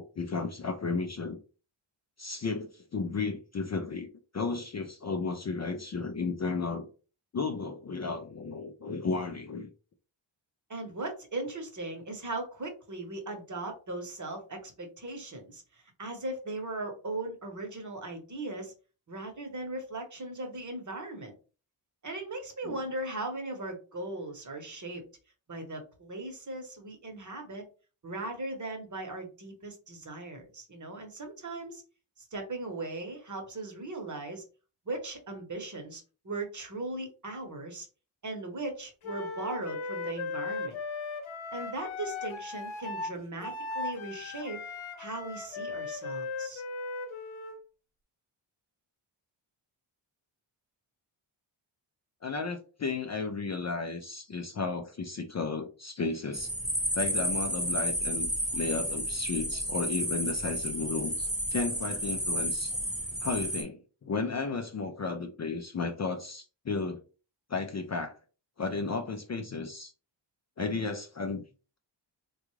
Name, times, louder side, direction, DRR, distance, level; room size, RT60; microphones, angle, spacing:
voice 1, 0.0-1.4 2.2-4.1 4.3-6.9 7.3-9.7 22.6-22.8 52.2-56.5 56.9-62.7 63.2-67.0 67.5-68.2 68.6-69.9 70.6-71.4, left 4 dB, 35° left, 4 dB, 0.4 m, -33 dB
voice 2, 10.7-18.7 19.1-21.3 22.0-25.0 25.5-27.6 28.0-31.8 32.2-34.4 34.8-37.9 38.2-40.8 41.5-44.6 45.0-46.6, right 2 dB, 40° right, 3 dB, 0.9 m, -38 dB
Wind instrument woodwind instrument, 39.0-47.6, left 3 dB, 75° left, 0.8 m, -37 dB
field pendeli, 56.3-63.6, equal, ahead, 0.9 m, -32 dB
3.5 x 2.3 x 3.1 m, 0.35 s
wide cardioid pair, 110°, 48 cm